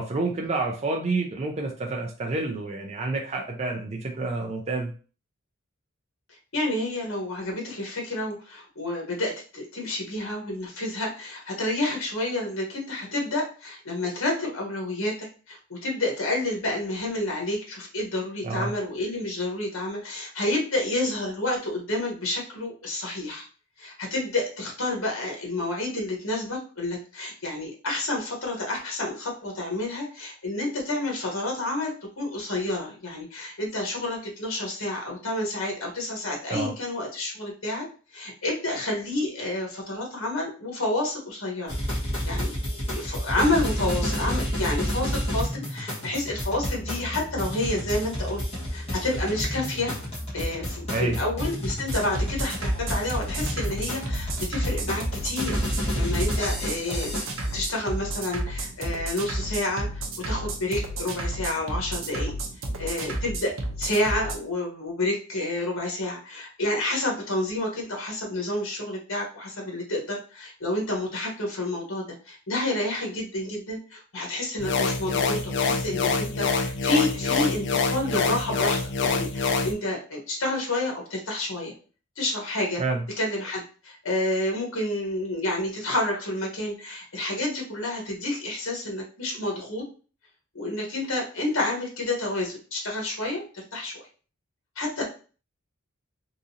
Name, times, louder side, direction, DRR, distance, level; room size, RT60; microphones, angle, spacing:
voice 1, 0.0-4.9 18.4-18.7 36.5-36.7 50.9-51.2 82.8-83.0, right 3 dB, 30° right, 1 dB, 0.4 m, -28 dB
voice 2, 6.5-23.4 23.8-37.8 38.1-41.7 42.2-42.5 42.8-48.4 48.7-49.9 50.3-57.2 57.5-62.3 62.8-63.5 63.8-81.7 82.2-82.8 83.2-89.8 90.5-93.9 94.8-95.0, left 1 dB, 75° left, 0 dB, 1.2 m, -29 dB
sound 1, 41.7-57.6, equal, 30° left, 1.5 m, -30 dB
sound 2, 51.9-64.4, right 1 dB, 65° right, 0.7 m, -32 dB
sound 3, 74.6-79.7, left 4 dB, 60° left, 0.5 m, -25 dB
3.7 x 2.7 x 2.7 m, 0.38 s
head